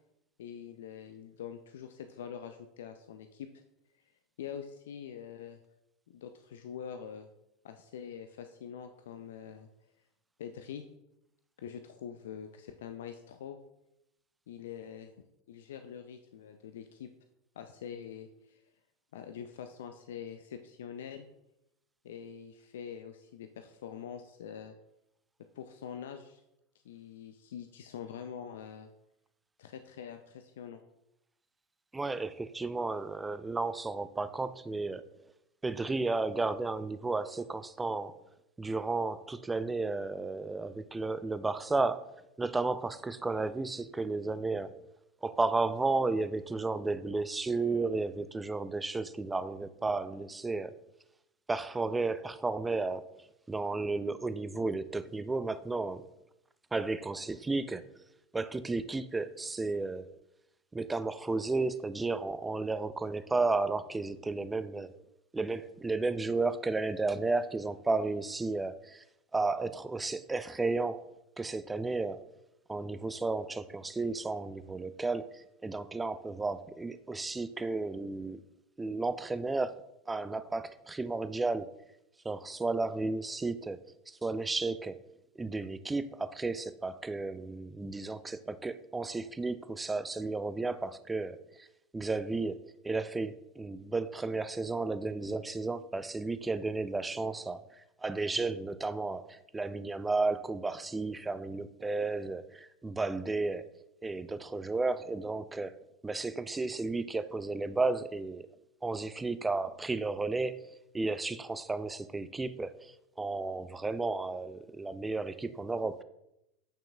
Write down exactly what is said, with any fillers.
et il, euh, il donne toujours cette valeur ajoutée à son équipe. Il y a aussi euh, d'autres joueurs euh, assez fascinants comme euh, Pedri, que je trouve euh, que c'est un maestro. Il, est, il gère le rythme de l'équipe assez, euh, d'une façon assez exceptionnelle et il fait aussi des performances euh, pour son âge qui, qui, qui sont vraiment euh, très très impressionnants. Ouais, effectivement, euh, là on s'en rend pas compte, mais euh, Pedri a gardé un niveau assez constant durant toute l'année euh, avec le, le Barça, notamment parce que ce qu'on a vu, c'est que les années euh, auparavant, il y avait toujours des blessures, il y avait toujours des choses qui n'arrivaient pas à le laisser euh, perforer, performer euh, dans le, le haut niveau et le top niveau. Maintenant, avec Hansi Flick, bah, toute l'équipe s'est euh, métamorphosée, c'est-à-dire on, on les reconnaît pas alors qu'ils étaient les mêmes, les mêmes, les mêmes joueurs que l'année dernière, qu'ils n'ont pas réussi euh, à être aussi effrayants que cette année euh, en niveau soit en Champions League, soit au niveau local. Et donc là, on peut voir aussi que l'entraîneur a un impact primordial sur soit la réussite, soit l'échec d'une équipe. Après, c'est pas que, disons que c'est pas que Hansi Flick où ça, ça lui revient parce que Xavi, il a fait une bonne première saison, la deuxième saison, bah, c'est lui qui a donné de la chance à, à des jeunes, notamment Lamine Yamal, Koubarsi, Fermin Lopez, Baldé et d'autres joueurs. Et donc, bah, c'est comme si c'est lui qui a posé les bases et Hansi Flick a pris le relais et a su transformer cette équipe en vraiment euh, la meilleure équipe en Europe.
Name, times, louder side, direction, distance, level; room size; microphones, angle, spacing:
voice 1, 0.4-3.6 4.4-5.6 6.1-7.3 7.6-9.7 10.4-10.8 11.6-13.6 14.5-15.1 15.5-17.1 17.6-18.6 19.1-21.3 22.0-24.7 25.6-26.4 26.8-28.9 29.6-30.8, left 8 dB, 70° left, 0.4 m, -44 dB
voice 2, 31.9-35.0 35.6-38.2 38.6-42.1 42.4-44.8 45.2-50.7 51.5-56.0 56.7-57.9 58.3-60.1 60.7-64.9 65.3-69.0 69.3-71.0 71.4-72.2 72.7-78.4 78.8-79.8 80.1-81.7 82.2-83.8 84.1-85.0 85.4-91.7 91.9-97.6 98.0-103.7 104.0-105.8 106.0-108.5 108.8-116.0, right 3 dB, 15° right, 0.4 m, -33 dB
8.6 x 5.8 x 2.3 m
figure-of-eight pair, 80°, 0 cm